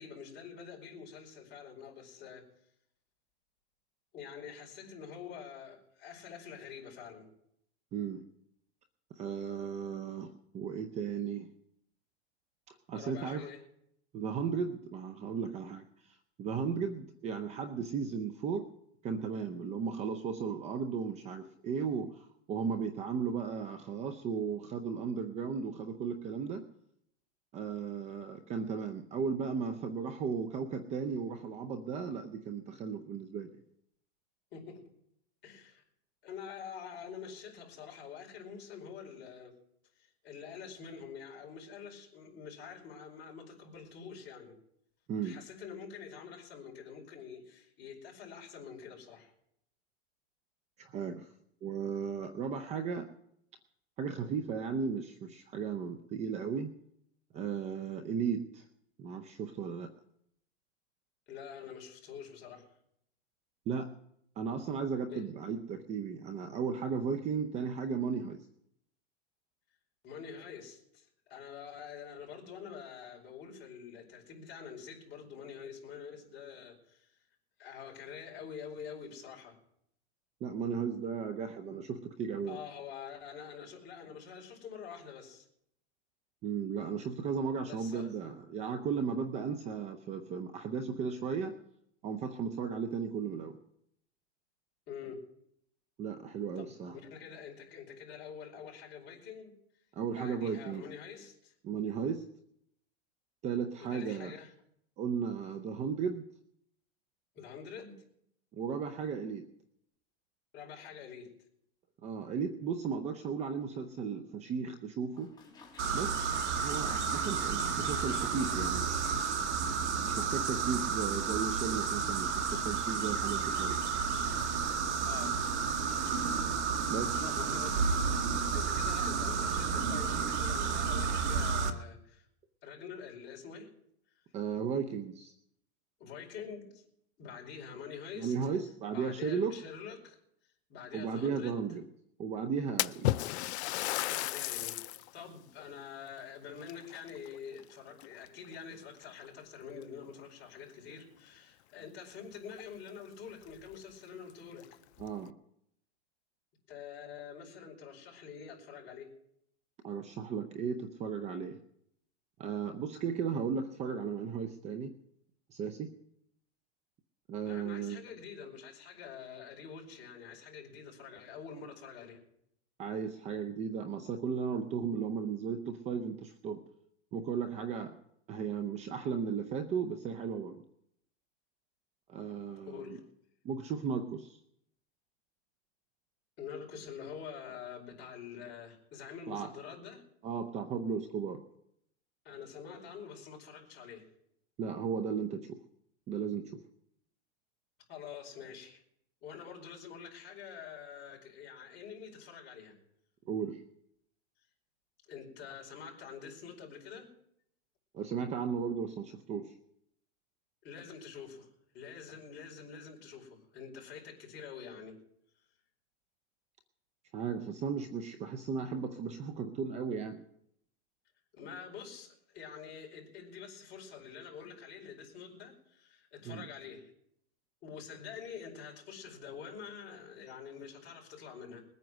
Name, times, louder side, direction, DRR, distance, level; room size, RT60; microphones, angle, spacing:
voice 1, 0.0-2.5 4.1-7.3 12.9-13.6 34.5-34.8 35.4-35.8 36.2-39.6 40.0-44.5 45.2-49.3 61.3-62.7 65.1-65.2 70.0-77.2 77.6-79.6 82.5-85.5 87.6-88.1 94.9-95.2 96.6-99.5 100.1-101.5 103.8-104.5 107.3-108.0 110.5-111.3 125.0-125.4 127.2-127.9 128.5-132.3 132.6-133.7 136.0-136.8 137.2-138.3 138.9-140.2 140.7-141.7 144.1-144.8 145.1-154.8 156.7-159.1 167.5-172.2 182.6-183.0 186.4-190.0 192.2-194.1 197.9-198.8 199.2-202.8 205.1-207.1 210.6-211.5 211.7-214.9 221.3-226.9 227.6-231.7, left 7 dB, 30° left, -1 dB, 4.9 m, -46 dB
voice 2, 7.9-8.2 9.1-11.5 12.7-13.5 14.1-18.7 19.0-26.7 27.5-33.5 45.1-45.4 50.8-51.3 51.6-53.1 54.0-56.7 57.3-58.6 59.0-59.9 63.7-63.9 64.4-68.5 80.4-82.6 86.4-91.6 92.0-93.6 96.0-97.0 99.9-100.8 101.6-102.3 103.4-104.3 105.0-106.3 108.5-109.5 112.0-115.3 115.9-119.5 120.0-123.8 126.9-127.2 134.3-135.3 138.2-139.6 140.9-141.8 142.2-143.2 155.0-155.3 159.8-161.6 162.4-164.9 165.5-165.9 167.3-168.0 172.8-176.6 177.1-178.0 178.3-180.6 182.1-183.0 183.4-184.4 189.3-189.5 190.2-191.4 194.6-195.6 196.1-196.6 203.3-203.6 207.9-209.5 217.1-220.2 226.2-226.5, right 6 dB, 20° right, 9 dB, 0.6 m, -35 dB
Applause, 115.1-120.0, left 5 dB, 10° left, 3.2 m, -52 dB
sound 1, 115.8-131.7, right 5 dB, 80° right, 1.8 m, -31 dB
Splash splatter, 142.8-145.1 145.6-145.7 146.6-147.6 148.0-148.5 149.3-149.4 149.8-149.9 152.1-152.2 152.5-152.6 153.2-153.3 153.7-153.8 154.5-155.1, left 16 dB, 70° left, 0.5 m, -34 dB
21.0 x 9.4 x 6.3 m, 0.75 s
supercardioid pair, 150°, 34 cm